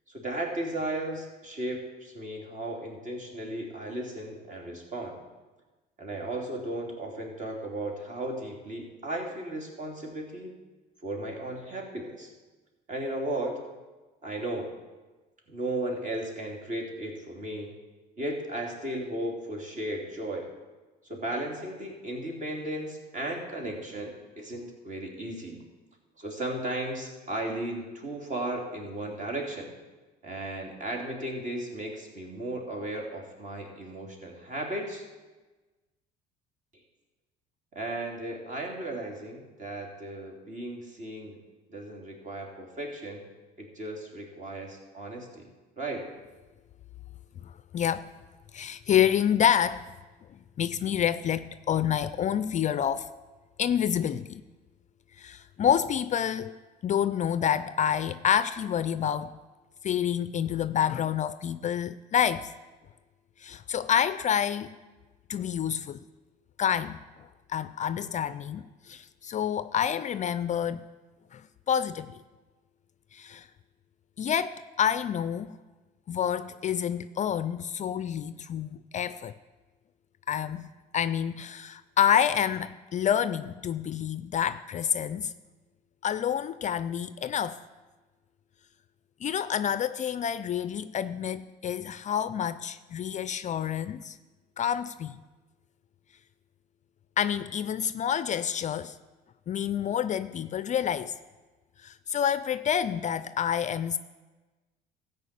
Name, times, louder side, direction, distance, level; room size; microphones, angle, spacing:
voice 1, 0.1-5.2 6.0-10.5 11.0-12.3 12.9-13.6 14.2-14.7 15.5-17.7 18.2-20.5 21.0-25.6 26.2-29.7 30.2-35.0 37.7-41.4 41.7-43.2 43.6-45.5 45.8-46.1, right 1 dB, 40° right, 3.0 m, -35 dB
voice 2, 47.4-48.1 48.5-49.8 50.3-53.1 53.6-54.4 55.2-56.6 56.8-59.4 59.8-62.5 63.4-64.7 65.3-66.0 66.6-67.0 67.5-70.9 71.3-71.4 71.7-72.1 73.1-73.5 74.2-75.6 76.1-79.3 80.3-85.3 86.0-87.6 89.2-94.2 94.6-95.2 97.2-99.0 99.5-101.1 101.8-104.0, left 9 dB, 40° left, 0.4 m, -28 dB
13.5 x 5.3 x 8.3 m
supercardioid pair, 90°, 19 cm